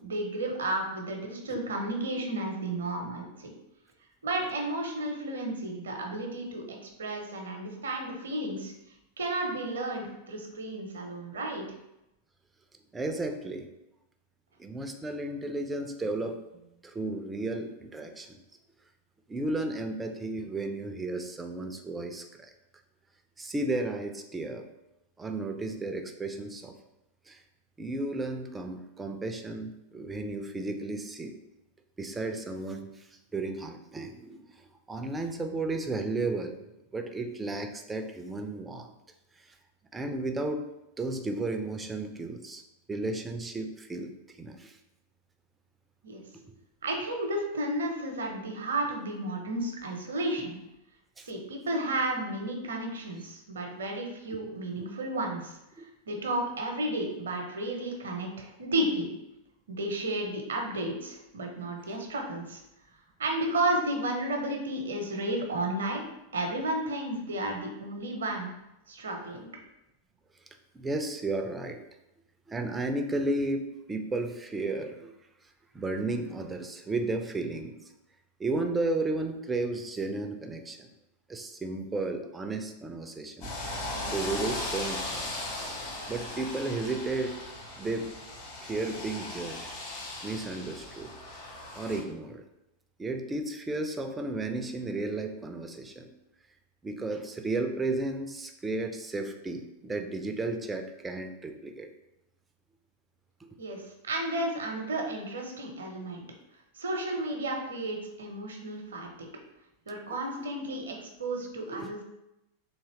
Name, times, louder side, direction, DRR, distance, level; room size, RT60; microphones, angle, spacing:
voice 1, 0.0-3.5 4.2-8.7 9.2-11.6 46.0-46.2 46.8-50.6 51.3-55.6 56.1-59.1 59.7-62.6 63.2-66.1 66.3-68.5 68.9-69.5 103.6-106.2 106.8-109.3 109.9-112.0, right 1 dB, 65° right, 2 dB, 0.7 m, -32 dB
voice 2, 12.9-13.7 14.6-18.4 19.3-22.5 23.4-24.7 25.2-26.7 27.3-27.4 27.8-31.4 32.0-36.7 36.9-38.9 39.9-40.7 41.0-42.6 42.9-44.8 50.4-50.5 51.2-51.3 54.8-54.9 55.8-55.9 70.7-71.8 72.5-75.1 75.7-77.8 78.4-80.9 81.3-83.5 84.1-85.3 85.6-85.8 86.1-87.4 87.8-88.1 88.6-89.7 90.2-91.1 91.7-92.4 93.0-96.1 96.8-101.9 111.7-112.0, right 2 dB, 15° right, 5 dB, 0.4 m, -33 dB
sound 1, 83.4-92.0, left 2 dB, 45° left, 1.3 m, -38 dB
3.6 x 2.7 x 3.0 m, 0.90 s
figure-of-eight pair, 90°, 0 cm